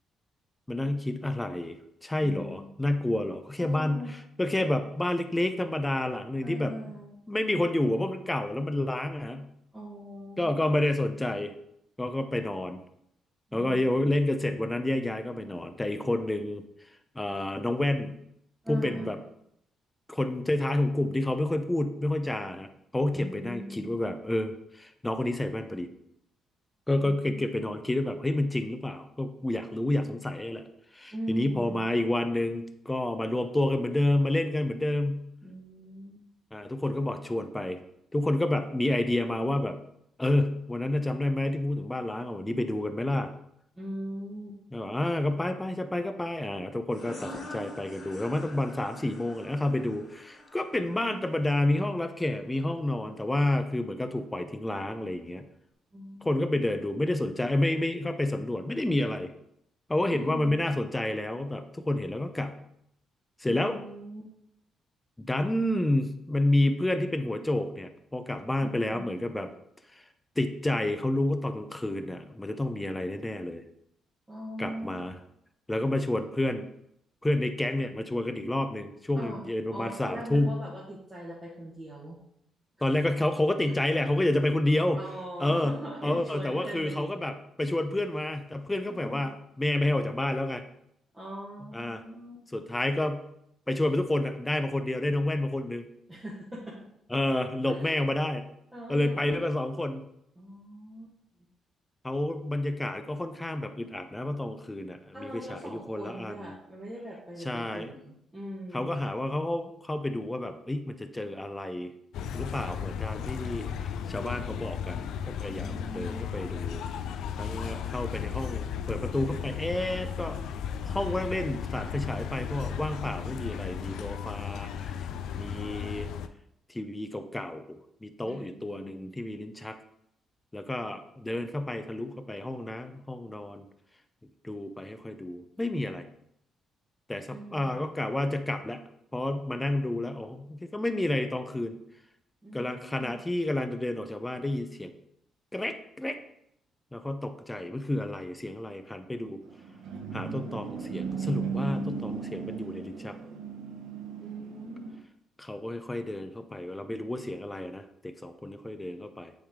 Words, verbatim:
มานั่งคิดอะไรใช่เหรอน่ากลัวเหรอก็แค่บ้านก็แค่แบบบ้านเล็กๆธรรมดาหลังหนึ่งที่แบบไม่มีคนอยู่อะเพราะมันเก่าแล้วมันล้างอะฮะอ๋อก็ก็ไม่ได้สนใจก็ก็ไปนอนแล้วก็เล่นกันเสร็จวันนั้นแยกย้ายก็ไปนอนแต่อีกคนหนึ่งเอ่อน้องแว่นผู้เป็นแบบคนท้ายๆของกลุ่มที่เขาไม่ค่อยพูดไม่ค่อยจานะเขาก็เก็บไปนั่งคิดว่าแบบเออน้องคนนี้ใส่แว่นพอดี ก็ก็เก็บไปนอนคิดว่าแบบเฮ้ยมันจริงหรือเปล่าก็กูอยากรู้อยากสงสัยแหละอืทีนี้พอมมาอีกวันหนึ่งก็มารวมตัวกันเหมือนเดิมมาเล่นกันเหมือนเดิมอืมอ่าทุกคนก็บอกชวนไปทุกคนก็แบบมีไอเดียมาว่าแบบเออวันนั้นน่ะจำได้ไหมที่พูดถึงบ้านล้างอ่ะวันนี้ไปดูกันไหมล่ะอืมก็บอกอ่าก็ไปไปจะไปก็ไปอ่าทุกคนก็ตัดสินใจไปกันดูแล้วมันประมาณสามสี่โมงแล้วเข้าไปดูก็เป็นบ้านธรรมดามีห้องรับแขกมีห้องนอนแต่ว่าคือเหมือนกับถูกปล่อยทิ้งร้างอะไรอย่างเงี้ย อืคนก็ไปเดินดูไม่ได้สนใจไม่ไม่ก็ไปสำรวจไม่ได้มีอะไรเพราะว่าเห็นว่ามันไม่น่าสนใจแล้วแบบทุกคนเห็นแล้วก็กลับเสร็จแล้วมดันมันมีเพื่อนที่เป็นหัวโจกเนี่ยพอกลับบ้านไปแล้วเหมือนกับแบบติดใจเขารู้ว่าตอนกลางคืนอ่ะมันจะต้องมีอะไรแน่ๆเลยอ๋อกลับมาแล้วก็มาชวนเพื่อนเพื่อนในแก๊งเนี่ยมาชวนกันอีกรอบหนึ่งช่วงอ๋อเย็นปอ๋อระมาณตอนแรกนึกสามทุ่ม ว่าแบบว่าติดใจแล้วไปคนเดียวตอนแรกก็เขาเขาก็ติดใจแหละเขาก็อยากจะไปคนเดียวอ๋อ เออเออ อยากชวนแต่ว่าคือเพื่อนไปอีกเขาก็แบบไปชวนเพื่อนมาแต่เพื่อนก็แบบว่าแม่ไม่ให้ออกจากบ้านแล้วไงอ๋อ่าอ สุดท้ายก็ไปชวนไปทุกคนอะได้มาคนเดียวได้น้องแว่นมาคนหนึ่งเออหลบแม่ออกมาได้เก็เลยไปด้วยออกันสองคนอ๋อเขาบรรยากาศก็ค่อนข้างแบบอึดอัดนะเพราะตอนกลางคืนอ่ะเออมีไฟฉายอยู่คเราสองคนนละอัน ด้วยอะมันไม่ได้แบบไปใช่เฉยๆอืมเขาก็หาว่าเขาก็เข้าไปดูว่าแบบเฮ้ยมันจะเจออะไรหรือเปล่าเหมือนทางที่ชาวบ้านเขาบอกกันก็พยายามเดินเข้าไปดูทั้งเข้าไปในห้องเปิดประตูเข้าไปเอ๊ะก็ห้องว่างเล่นสาดไฟฉายไปก็ว่างเปล่าไม่มีอะไรมีโซฟามีทีวีเก่าๆมีโต๊ะอยู่ตัวหนึ่งที่มีลิ้นชักแล้วก็เดินเข้าไปทะลุเข้าไปห้องน้ำห้องนอนดูไปค่อยๆดูไม่มีอะไร แต่สัอืกอ่าก็มกะว่าจะกลับแล้วเพราะมานั่งดูแล้วอ๋อก็ไม่มีอะไรตอนคืนอืกำลังขณะมที่กำลังจะเดินออกจากบ้านได้ยินเสียงแกรกแกรกแล้วก็ตกใจมันคืออะไรเสียงอะไรหันไปดูหาต้นตอของเสียงสรุปว่าต้นตอของเสียงมันอยู่ในลิ้นชักอืมเขาก็ค่อยๆเดินเข้าไปเราไม่รู้ว่าเสียงอะไรอะนะเด็กสองคนค่อยๆเดินเข้าไป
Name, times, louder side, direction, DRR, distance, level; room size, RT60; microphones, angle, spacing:
voice 1, 0.7-4.1 4.4-6.8 7.3-9.5 10.4-11.5 12.0-12.8 13.5-16.6 17.1-18.2 18.7-19.2 20.1-25.9 26.9-30.6 30.9-35.3 36.5-37.8 38.1-39.8 40.2-43.3 44.7-55.5 56.2-59.3 59.9-62.6 63.4-63.8 65.2-69.5 69.9-70.0 70.4-73.6 74.6-75.1 75.7-76.7 77.2-80.6 82.8-85.0 85.4-85.7 86.0-90.6 91.7-92.0 92.5-93.3 93.7-95.8 97.1-98.4 98.9-100.0 102.0-106.5 107.4-107.9 108.7-111.9 112.3-115.1 115.4-116.8 117.4-120.4 120.8-125.0 125.3-126.1 126.7-129.8 130.5-133.7 134.4-136.1 137.1-138.8 139.1-141.8 142.5-144.9 145.5-146.2 146.9-149.4 150.1-153.2 155.4-159.3, left 1 dB, 15° left, 8 dB, 0.6 m, -29 dB
voice 2, 2.2-2.7 3.6-4.2 6.4-7.1 9.7-10.6 18.6-19.1 23.1-23.9 27.0-27.7 31.1-31.9 35.4-36.2 43.7-44.6 55.9-56.6 60.1-60.8 63.4-64.3 68.6-69.3 74.3-75.0 79.1-79.4 79.7-82.2 82.8-82.9 83.6-84.1 85.0-87.1 88.9-89.4 91.1-92.5 96.1-97.2 97.7-98.0 98.7-99.4 100.4-101.1 105.1-109.0 115.5-116.3 128.2-129.1 137.3-137.8 142.4-143.2 154.2-155.0, equal, 20° right, -6 dB, 1.5 m, -41 dB
sound 1, 46.9-52.3, left 1 dB, 60° left, 1.6 m, -46 dB
sound 2, 112.1-126.3, left 8 dB, 80° left, 0.4 m, -35 dB
sound 3, 149.4-155.0, right 5 dB, 90° right, 0.8 m, -36 dB
8.4 x 3.4 x 3.7 m, 0.76 s
cardioid pair, 90°, 0 cm